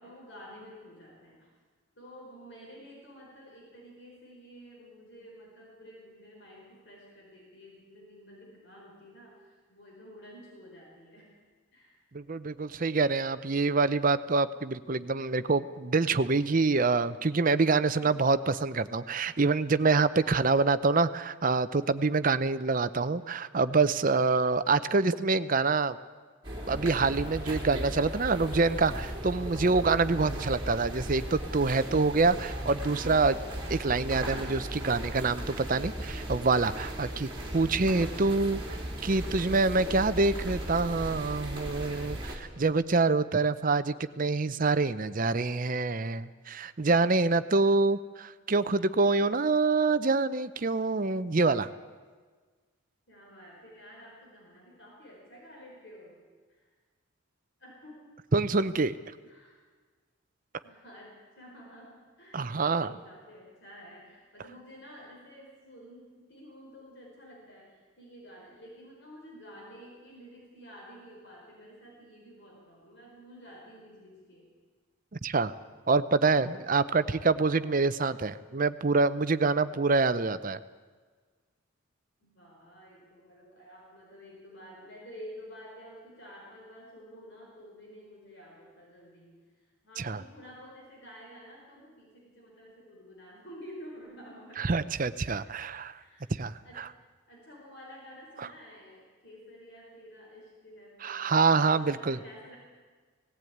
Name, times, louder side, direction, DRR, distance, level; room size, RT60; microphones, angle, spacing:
voice 1, 0.0-1.5 2.0-11.3 11.7-12.1 53.1-56.2 56.5-56.7 57.6-58.1 59.2-59.6 60.6-74.5 76.3-76.5 76.9-77.3 82.2-94.7 95.1-95.4 96.0-96.3 96.6-96.9 97.3-101.3 101.6-102.6, equal, 55° left, -3 dB, 4.7 m, -50 dB
voice 2, 12.1-26.0 26.7-33.4 33.7-38.6 39.0-51.7 58.3-59.0 62.3-62.9 75.2-75.5 75.9-80.6 90.0-90.2 94.6-95.9 96.3-96.9 101.0-102.2, right 3 dB, 40° right, 13 dB, 0.6 m, -26 dB
sound 1, 26.4-42.4, equal, 25° right, 3.4 m, -37 dB
18.5 x 15.5 x 9.3 m, 1.5 s
head